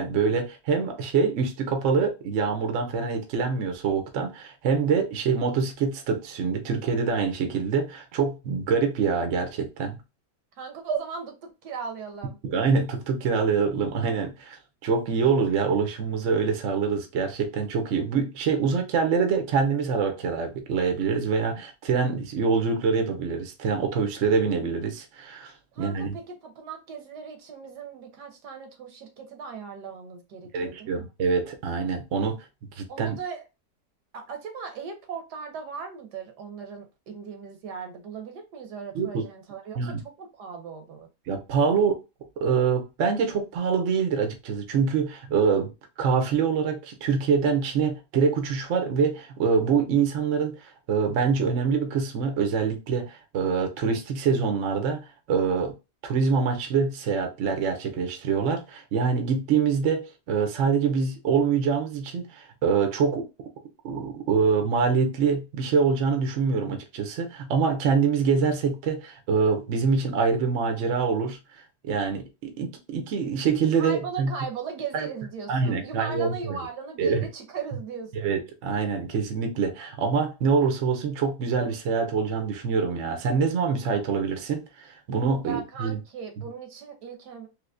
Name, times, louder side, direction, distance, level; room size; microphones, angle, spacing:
voice 1, 0.0-10.0 12.4-25.5 25.8-26.2 30.5-32.4 32.8-33.2 38.9-39.2 39.8-40.0 41.3-42.0 42.4-45.7 46.0-55.7 56.0-63.3 63.8-71.4 71.8-74.3 74.9-75.1 75.5-76.6 77.0-77.2 78.2-86.0, right 5 dB, 60° right, 0.8 m, -25 dB
voice 2, 10.6-12.4 25.7-31.1 32.9-33.4 34.1-41.1 73.8-78.3 85.4-87.5, right 6 dB, 75° right, 1.3 m, -37 dB
3.4 x 2.9 x 2.5 m
omnidirectional pair, 1.8 m